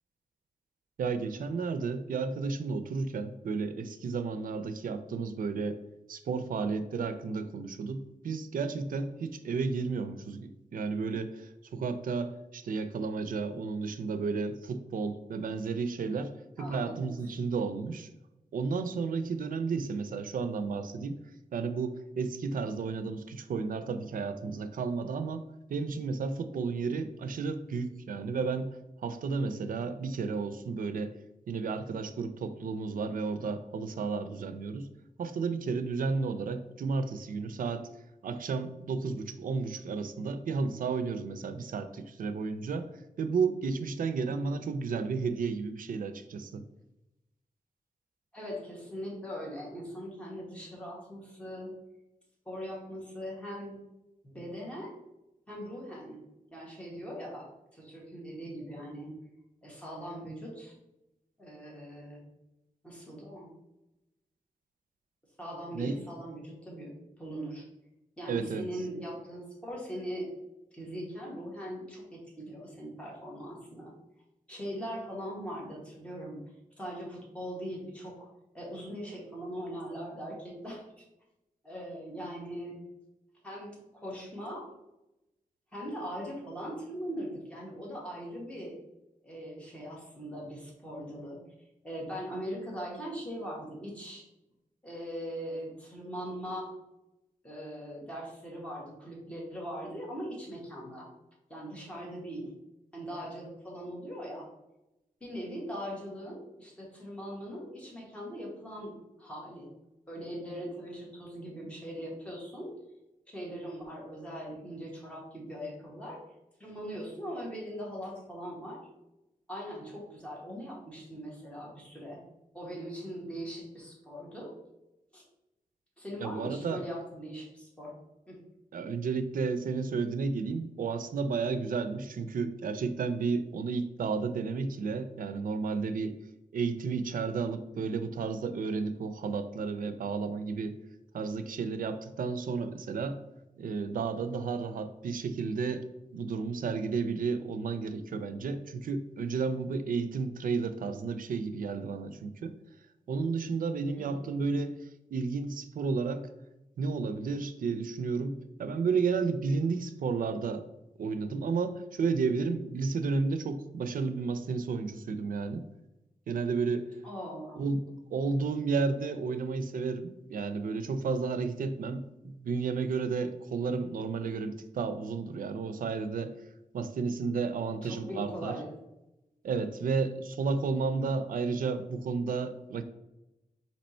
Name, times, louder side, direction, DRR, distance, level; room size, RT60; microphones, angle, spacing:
voice 1, 1.0-5.8 6.1-18.1 18.5-21.2 21.5-28.8 29.0-31.1 31.5-34.9 35.2-37.9 38.2-42.9 43.2-46.7 65.7-66.1 68.3-68.7 126.2-126.8 128.7-136.2 136.5-140.8 141.1-143.2 143.6-145.9 146.1-152.6 153.1-154.7 155.1-156.3 156.8-160.6 161.0-165.7 166.3-166.9 167.5-176.3 176.7-178.6 179.4-182.8, right 4 dB, 75° right, 11 dB, 0.4 m, -32 dB
voice 2, 16.6-17.1 48.3-51.7 52.4-53.8 54.2-54.9 55.5-56.2 56.5-59.1 59.6-60.7 61.4-62.2 62.8-63.5 65.4-66.9 67.2-67.6 68.2-70.3 70.7-73.9 74.5-76.4 76.8-78.3 78.5-81.0 81.6-82.8 83.4-84.7 85.7-88.8 89.2-91.4 91.8-94.2 94.8-96.7 97.4-101.1 101.5-102.5 102.9-104.5 105.2-109.7 110.1-112.7 113.3-116.2 116.6-118.8 119.5-122.2 122.5-124.5 125.1-125.2 126.0-127.9 128.3-128.4 154.0-154.3 167.0-167.6 177.8-178.7, equal, 10° left, -4 dB, 1.2 m, -40 dB
4.3 x 2.9 x 4.3 m, 0.93 s
wide cardioid pair, 170°, 14 cm